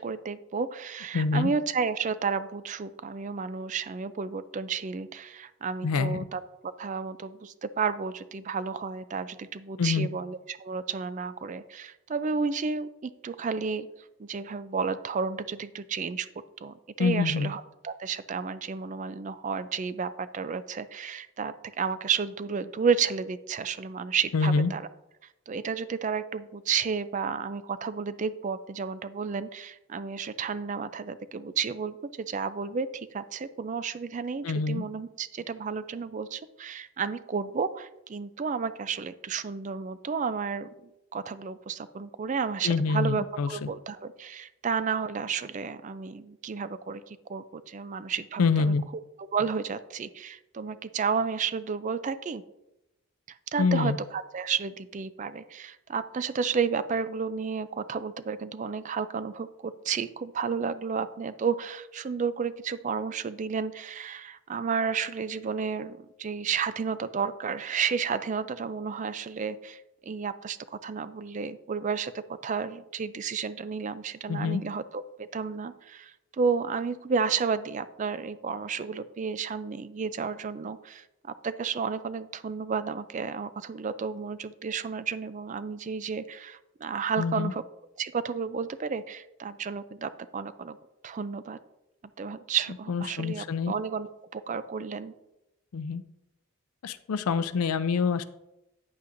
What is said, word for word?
করে দেখব। হুম, হুম। আমিও চাই আসলে তারা বুঝুক। আমিও মানুষ, আমিও পরিবর্তনশীল। আমি তো হ্যাঁ, হ্যাঁ। তাদের কথা মতো বুঝতে পারবো যদি ভালো হয়। তারা যদি একটু হুম, হুম। বুঝিয়ে বলে, সমালোচনা না করে। তবে ওই যে একটু খালি যেভাবে বলার ধরনটা যদি একটু চেঞ্জ করত, হুম, এটাই হুম, আসলে হুম। হয়তো তাদের সাথে আমার যে মনোমালিন্য হওয়ার যেই ব্যাপারটা রয়েছে, তার থেকে আমাকে আসলে দূরে, দূরে ঠেলে দিচ্ছে আসলে হুম, মানসিকভাবে হুম। তারা। তো এটা যদি তারা একটু বুঝে বা আমি কথা বলে দেখবো আপনি যেমনটা বললেন, আমি আসলে ঠান্ডা মাথায় তাদেরকে বুঝিয়ে বলব যে, "যা বলবে ঠিক আছে, কোনো অসুবিধা নেই। হুম, যদি হুম। মনে হচ্ছে যে এটা ভালোর জন্য বলছো, আমি করব। কিন্তু আমাকে আসলে একটু সুন্দর মতো আমার কথাগুলো উপস্থাপন করে আমার হুম, সাথে হুম, ভালো হুম। ব্যবহার করে অবশ্যই। বলতে হবে। তা না হলে আসলে আমি কিভাবে করে কি করব যে হুম, মানসিকভাবে তো হুম, আমি হুম। খুব দুর্বল হয়ে যাচ্ছি। তোমরা কি চাও আমি আসলে দুর্বল থাকি?" তাতে হুম। হয়তো কাজে আসলে দিতেই পারে। তো আপনার সাথে আসলে এই ব্যাপারগুলো নিয়ে কথা বলতে পেরে কিন্তু অনেক হালকা অনুভব করছি। খুব ভালো লাগলো। আপনি এত সুন্দর করে কিছু পরামর্শ দিলেন। আমার আসলে জীবনের যেই স্বাধীনতা দরকার, সেই স্বাধীনতাটা মনে হয় আসলে এই আপনার সাথে কথা না বললে, পরিবারের সাথে কথার যে ডিসিশনটা নিলাম, সেটা হু, না হু। নিলে হয়তো পেতাম না। তো আমি খুবই আশাবাদী আপনার এই পরামর্শগুলো পেয়ে সামনে এগিয়ে যাওয়ার জন্য। আপনাকে আসলে অনেক, অনেক ধন্যবাদ আমাকে আমার কথাগুলো এত মনোযোগ দিয়ে শোনার জন্য এবং আমি যে এই যে আ হু, হালকা হু। অনুভব করছি কথাগুলো বলতে পেরে, তার জন্য কিন্তু আপনাকে অনেক, অনেক ধন্যবাদ। আপনি হচ্ছে কোন আসলেই সমস্যা আপনি নেই। অনেক, অনেক উপকার করলেন। হু, হু। আসলে কোন সমস্যা নেই। আমিও আস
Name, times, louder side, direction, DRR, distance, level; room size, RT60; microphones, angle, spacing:
voice 1, 0.0-6.4 6.8-13.9 14.2-16.3 16.6-24.8 25.5-40.7 41.1-48.7 49.3-52.4 53.3-81.0 81.4-87.6 88.0-90.8 91.0-91.6 92.2-95.1, right 5 dB, 35° right, 14 dB, 0.3 m, -32 dB
voice 2, 1.1-1.5 5.8-6.3 9.8-10.1 17.0-17.5 24.3-24.7 34.4-34.8 42.6-43.7 48.4-48.8 53.6-54.0 74.3-74.6 87.2-87.5 92.9-93.7 95.7-96.0 96.8-98.2, left 4 dB, 80° left, 13 dB, 0.4 m, -26 dB
9.5 x 8.3 x 2.6 m, 0.93 s
head